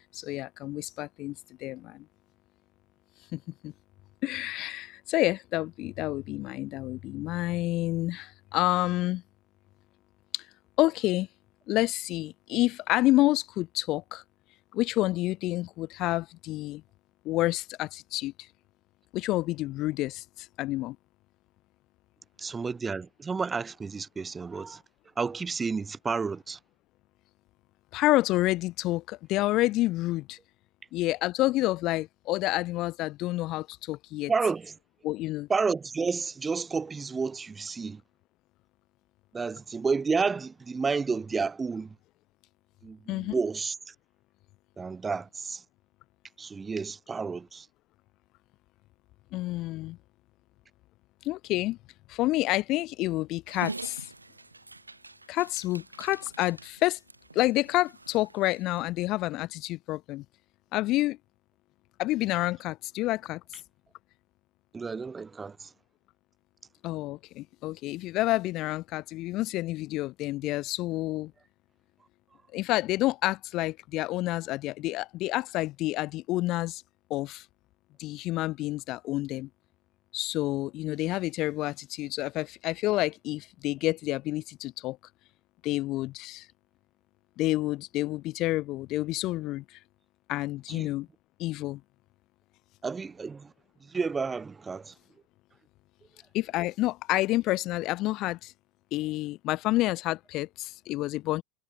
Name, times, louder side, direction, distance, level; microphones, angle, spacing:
voice 1, 0.1-1.3 1.6-2.0 3.3-3.7 4.2-9.2 10.3-10.5 10.8-11.3 11.7-14.2 14.7-16.8 17.2-18.3 19.1-21.0 27.9-30.4 30.9-34.3 35.0-35.5 43.1-43.4 49.3-50.0 51.2-51.8 52.1-54.1 55.3-57.0 57.3-60.2 60.7-61.2 62.0-63.4 66.8-71.3 72.5-76.8 77.1-77.4 78.0-79.5 80.1-85.0 85.6-86.5 87.4-89.8 90.3-91.1 91.4-91.8 96.3-98.5 98.9-101.4, left 18 dB, 45° left, 1.3 m, -29 dB
voice 2, 22.4-24.8 25.2-26.6 34.3-34.7 35.5-38.0 39.3-41.9 42.8-43.8 44.8-45.6 46.4-47.7 64.7-65.7 90.7-90.9 92.8-93.5 93.8-94.9, right 4 dB, 20° right, 3.1 m, -31 dB
Dog, 53.5-58.8, right 3 dB, 85° right, 4.7 m, -44 dB
figure-of-eight pair, 80°, 0 cm